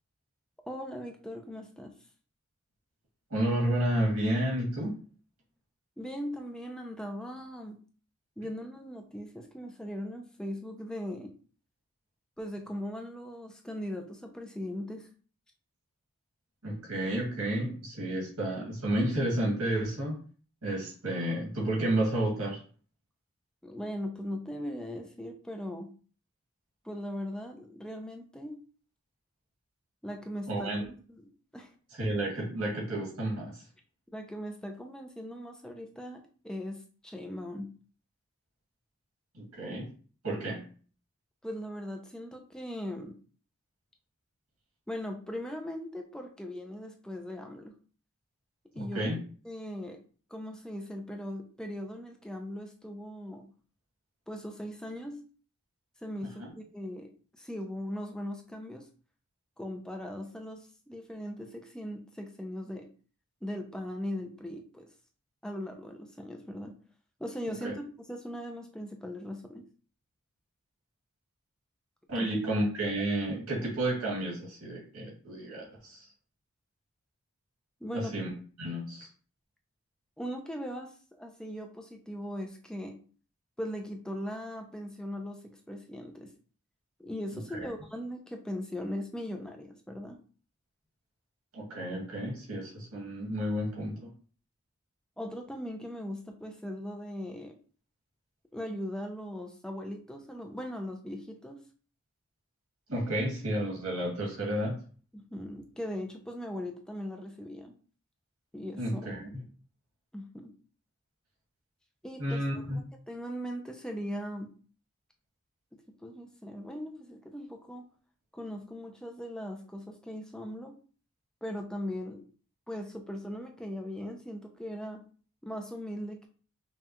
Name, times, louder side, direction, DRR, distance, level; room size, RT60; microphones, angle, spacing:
voice 1, 0.7-1.9 6.0-7.8 8.4-11.3 12.4-15.1 23.6-25.9 26.8-28.6 30.0-30.7 31.1-31.7 34.1-37.7 41.4-43.1 44.9-47.7 48.7-49.2 49.4-50.0 50.3-53.5 54.3-55.2 56.0-57.1 57.4-58.9 59.6-62.9 63.4-64.9 65.4-66.8 67.2-69.7 72.1-72.6 77.8-78.2 80.2-83.0 83.6-86.3 87.0-90.2 95.2-97.5 98.5-101.6 105.1-107.7 108.5-109.1 110.1-110.5 112.0-112.4 112.7-114.6 116.0-117.9 118.3-120.8 121.4-122.2 122.7-125.1 125.4-126.3, equal, 5° left, 3 dB, 0.5 m, -39 dB
voice 2, 3.3-4.9 16.6-20.2 20.6-22.6 30.5-30.8 31.9-33.6 39.3-39.9 40.2-40.6 48.8-49.2 56.4-56.5 67.6-67.7 72.1-76.0 77.9-78.3 78.6-79.1 87.5-87.7 91.5-94.1 102.9-104.8 108.8-109.4 112.2-112.8, right 1 dB, 85° right, -3 dB, 1.9 m, -31 dB
5.4 x 2.3 x 3.0 m, 0.41 s
head